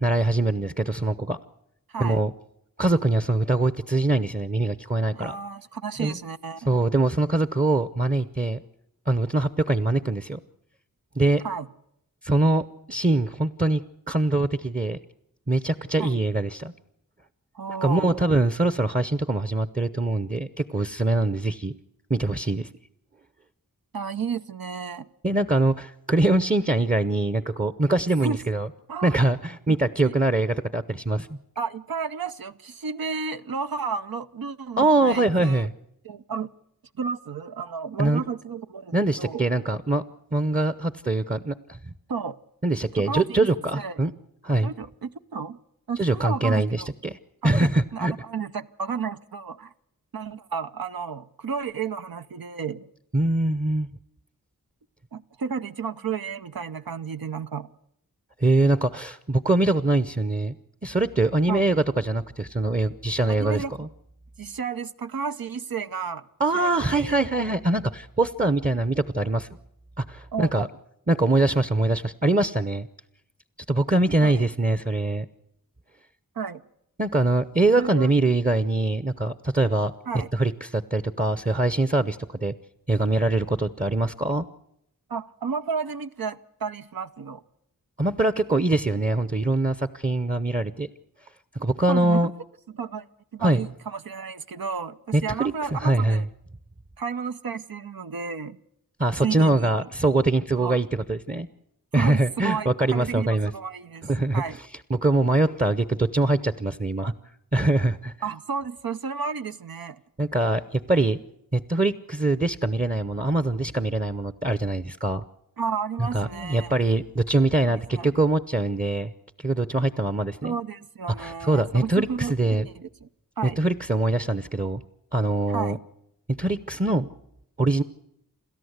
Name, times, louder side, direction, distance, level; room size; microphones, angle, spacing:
voice 1, 0.0-1.4 2.0-2.3 2.8-5.4 6.0-6.1 6.7-8.6 9.1-10.4 11.2-11.4 12.2-13.8 14.1-15.0 15.5-16.7 17.8-21.7 22.1-22.7 25.2-28.7 29.0-31.4 34.8-35.7 38.0-38.2 38.9-40.0 40.3-41.8 42.6-44.1 44.4-44.7 46.0-47.2 47.4-48.1 53.1-53.9 58.4-60.5 60.8-63.9 66.4-69.5 70.0-70.7 71.1-72.9 73.7-75.3 77.0-79.9 80.3-82.5 82.9-84.4 88.0-90.9 91.5-92.3 93.4-93.6 95.1-96.2 99.0-101.5 101.9-103.5 104.0-107.1 107.5-108.1 110.2-111.2 111.5-115.2 116.0-119.1 119.4-120.5 121.2-122.7 123.4-124.8 125.1-125.8 126.4-127.1 127.6-127.8, right 2 dB, 25° right, 0.8 m, -23 dB
voice 2, 5.1-6.8 11.4-11.7 16.0-16.2 17.5-18.1 23.9-25.1 28.2-28.4 28.9-29.2 29.7-29.8 30.0-30.1 31.6-35.7 36.0-36.5 37.0-39.4 42.1-42.4 43.0-43.5 43.7-44.0 44.6-45.6 45.9-46.9 47.4-49.7 50.1-52.9 55.1-57.7 61.5-61.7 63.4-63.7 64.4-66.3 66.5-67.2 70.3-70.6 74.2-74.4 76.4-76.6 77.8-78.1 80.1-80.3 85.1-87.4 91.9-92.2 92.7-93.1 93.3-96.2 97.0-98.6 99.2-99.9 100.6-100.8 102.0-104.1 104.3-104.6 108.2-110.0 115.6-116.7 117.7-118.1 120.4-123.1 123.4-123.6 125.5-125.8, right 6 dB, 80° right, 0.8 m, -32 dB
28.5 x 13.0 x 8.1 m
wide cardioid pair, 50°, 35 cm